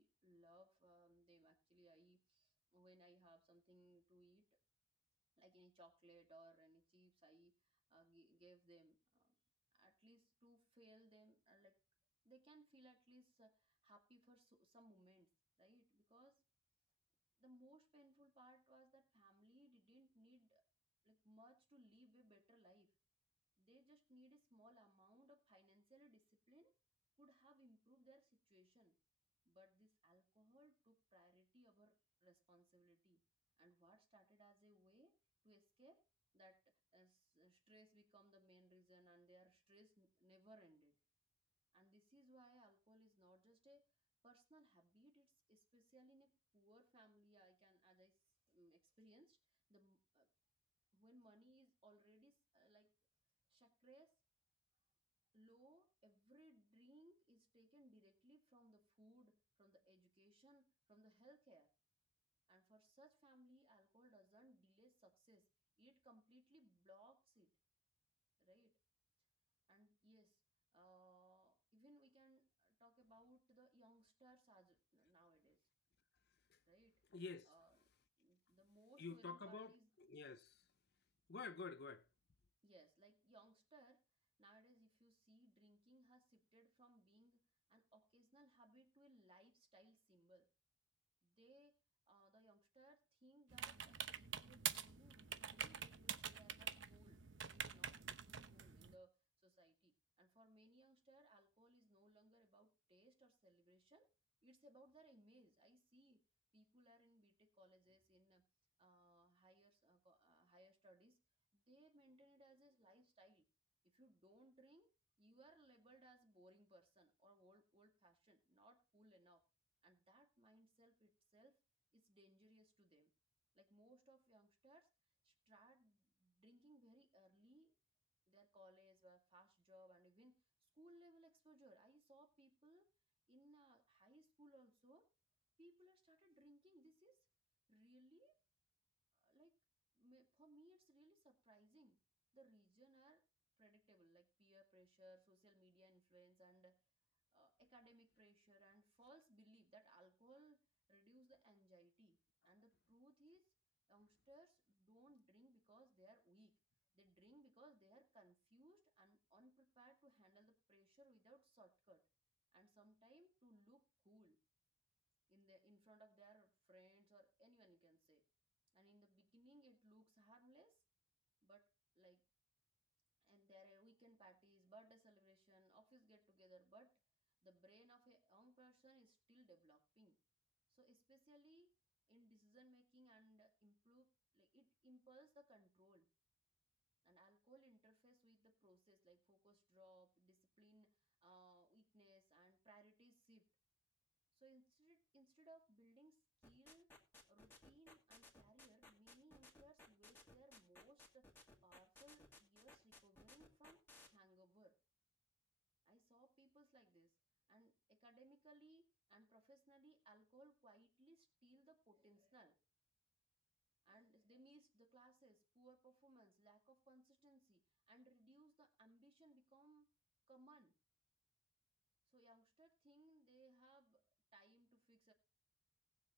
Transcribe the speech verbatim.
love um, them. Actually, I when I have something to eat, like any chocolate or any chips, I uh, gi- gave them, uh, at least to feel them, uh, like they can feel at least uh, happy for so, some moments, right? Because the most painful part was that family didn't need like much to live a better life. They just need a small amount of financial discipline could have improved their situation. But this alcohol took priority over responsibility. And what started as a way to escape, that uh, s- stress become the main reason, and their stress n- never ended. And this is why alcohol is not just a personal habit, it's especially in a poor family. I can, as I s- um, experienced, the uh, when money is already s- uh, like scarce, low, every drink is taken directly from the food, from the education, from the healthcare. And for such family, alcohol doesn't delay success, it completely blocks it, right? And yes, uh, even we can talk about the youngsters as nowadays, right? Yes, uh, the most you talk worrying part about, is, yes. Go ahead, go ahead, go ahead. yes, like youngster nowadays, if you see, drinking has shifted from being an occasional habit to a lifestyle symbol. They, uh, the youngsters think that if they drink, they they are not cool. They will not looking cool in the society. And for many youngsters, alcohol is no longer about taste or celebration. It's about their image. I see people are in B Tech colleges, in uh, higher uh, co- uh, higher studies. They maintain it as a lifestyle. If you don't drink, you are labeled as boring person or old old fashioned, not cool enough. And that mind self itself is dangerous to them. Like most of youngsters start drinking very early, their college or fast job and even school level exposure. I saw people in uh, high school also, people have started drinking. This is really uh, like me- for me it's really surprising. The reason are predictable, like peer pressure, social media influence, and uh, academic pressure, and false belief that alcohol reduce the anxiety. And the truth is, youngsters don't drink because they are weak, they drink because they are confused and unprepared to handle the pressure without shortcut, and sometimes to look cool in the in front of their friends or anyone, you can say. And in the beginning it looks harmless, but like, and there are weekend parties, birthday celebration, office get together, but the brain of a young person is still developing. So especially in decision making and improve, like it impulse the control. And alcohol interface with the process, like focus drop, discipline uh, weakness, and priorities shift. So instead instead of building skill, routine, and career, many youngsters waste their most powerful years recovering from hangover. I saw peoples like this. And academically and professionally, alcohol quietly steal the potential, and they miss the classes, poor performance, lack of consistency, and reduce the ambition become common. So youngsters think they have time to fix it.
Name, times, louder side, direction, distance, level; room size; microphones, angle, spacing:
voice 1, 0.0-4.5 5.4-9.4 9.7-11.8 12.2-15.3 15.6-16.4 17.4-20.6 21.0-22.9 23.6-26.7 27.2-29.0 29.5-33.2 33.6-35.2 35.4-36.0 36.3-40.9 41.7-43.8 44.2-48.2 48.5-50.3 50.9-52.9 53.5-54.1 55.3-61.7 62.5-65.5 65.8-67.5 68.4-68.8 69.7-70.4 70.7-75.6 76.7-77.0 77.4-77.9 78.2-79.9 82.6-84.0 84.4-87.4 87.7-90.5 91.2-91.7 92.1-97.2 97.5-99.2 99.4-104.1 104.4-106.2 106.5-108.5 108.8-111.2 111.5-113.5 113.8-114.9 115.2-119.4 119.8-121.6 121.9-123.1 123.5-124.9 125.2-127.7 128.3-132.9 133.3-135.1 135.6-137.3 137.7-138.4 139.1-139.5 139.9-142.0 142.3-143.2 143.6-146.8 147.3-152.2 152.4-153.5 153.9-156.6 156.9-162.0 162.5-164.4 165.3-168.3 168.7-170.8 171.4-171.7 172.0-172.2 173.2-177.0 177.4-180.2 180.7-181.7 182.1-186.1 187.0-193.5 194.3-196.9 197.3-201.3 201.6-204.8 205.9-207.1 207.5-212.6 213.9-219.9 220.3-220.7 222.1-224.0 224.3-225.1, right 1 dB, 30° right, 2.2 m, -68 dB
voice 2, 77.1-77.5 79.0-79.7 80.1-80.6 81.3-82.0, left 4 dB, 55° left, 0.7 m, -50 dB
sound 1, 93.5-99.0, right 9 dB, 70° right, 0.9 m, -47 dB
sound 2, 196.4-204.1, left 2 dB, 10° left, 2.7 m, -62 dB
19.5 x 7.4 x 3.0 m
head